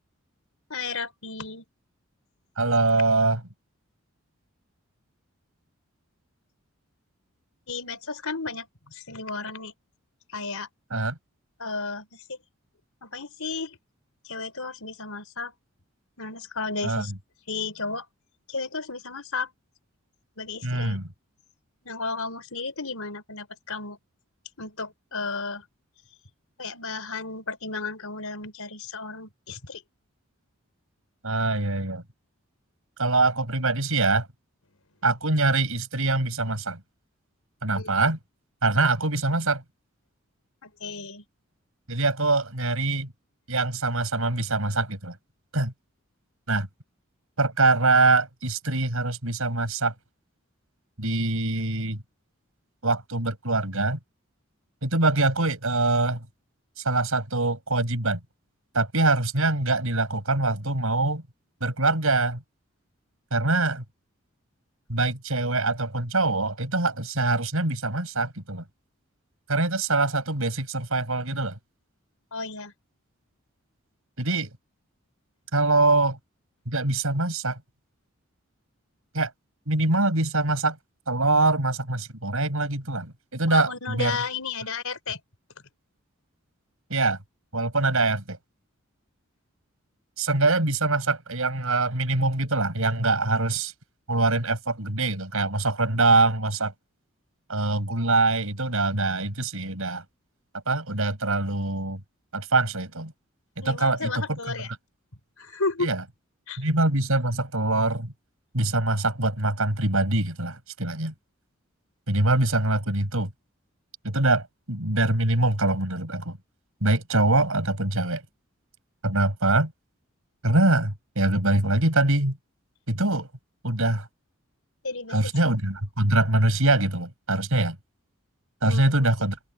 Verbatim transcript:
Hai Raffi, Halo, di medsos kan banyak seliweran nih, kayak ah, eh apa sih, apanya sih, cewek itu harus bisa masak. Nah, terus kalau dari ah, sisi si cowok, cewek itu harus bisa masak sebagai istri. hmm, Nah, kalau kamu sendiri tuh gimana pendapat kamu untuk eh kayak bahan pertimbangan kamu dalam mencari seorang istri? ah, ya, ya. Kalau aku pribadi sih ya, aku nyari istri yang bisa masak. Kenapa? Hmm, Karena aku bisa masak. oke. Jadi aku nyari yang sama-sama bisa masak gitu lah. Nah, perkara istri harus bisa masak di waktu berkeluarga, itu bagi aku eh, salah satu kewajiban. Tapi harusnya nggak dilakukan waktu mau berkeluarga. Karena baik cewek ataupun cowok itu ha- seharusnya bisa masak gitu loh. Karena itu salah satu basic survival gitu loh. Oh iya, Jadi kalau nggak bisa masak, ya minimal bisa masak telur, masak nasi goreng lah gitu lah. Itu udah walaupun udah bare, ini ada A R T. ya walaupun ada A R T. Seenggaknya bisa masak yang eh, minimum gitu lah, yang nggak harus ngeluarin effort gede gitu. Kayak masak rendang, masak eh, gulai, itu udah udah itu sih udah apa? Udah terlalu advance lah itu. Itu Minimal kalau bisa itu masak pun telur kalau ya. iya, minimal bisa masak telur, bisa masak buat makan pribadi gitu lah istilahnya. Minimal bisa ngelakuin itu. Itu udah bare minimum kalau menurut aku. Baik cowok ataupun cewek. Kenapa? Karena ya udah balik lagi tadi. Itu udah Jadi basic. harusnya udah kodrat manusia gitu loh. Harusnya ya. Harusnya itu Hmm, udah kodrat.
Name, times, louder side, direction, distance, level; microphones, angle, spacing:
voice 1, 0.7-1.6 7.7-9.7 10.3-10.7 11.6-12.4 13.0-13.8 14.2-15.5 16.2-17.1 17.5-18.1 18.5-19.5 20.4-21.0 21.8-24.0 24.6-25.6 26.6-29.8 37.7-37.9 40.6-41.2 72.3-72.7 83.5-85.2 103.6-104.7 105.4-105.9 106.5-106.6 124.8-125.3 128.6-129.1, left 4 dB, 80° left, 4.3 m, -33 dB
voice 2, 2.6-3.4 10.9-11.2 16.8-17.1 20.6-21.0 31.2-32.0 33.0-34.3 35.0-36.8 37.6-38.2 38.6-39.6 41.9-43.1 43.5-45.2 45.5-45.7 46.5-46.7 47.4-49.9 51.0-52.0 52.8-54.0 54.8-56.3 56.8-58.2 58.7-61.2 61.6-62.4 63.3-63.8 64.9-68.6 69.5-71.6 74.2-74.5 75.5-76.2 76.7-77.6 79.1-79.3 79.7-80.8 81.1-84.1 86.9-87.2 87.5-88.4 90.2-93.7 94.1-96.7 97.5-100.0 100.7-102.0 102.3-103.1 103.6-104.5 105.8-106.0 106.6-108.1 108.5-111.1 112.1-113.3 114.0-116.4 116.8-118.2 119.0-119.7 120.4-122.4 122.9-123.3 123.6-124.1 125.1-127.8 128.6-129.4, right 2 dB, 75° right, 5.5 m, -24 dB
head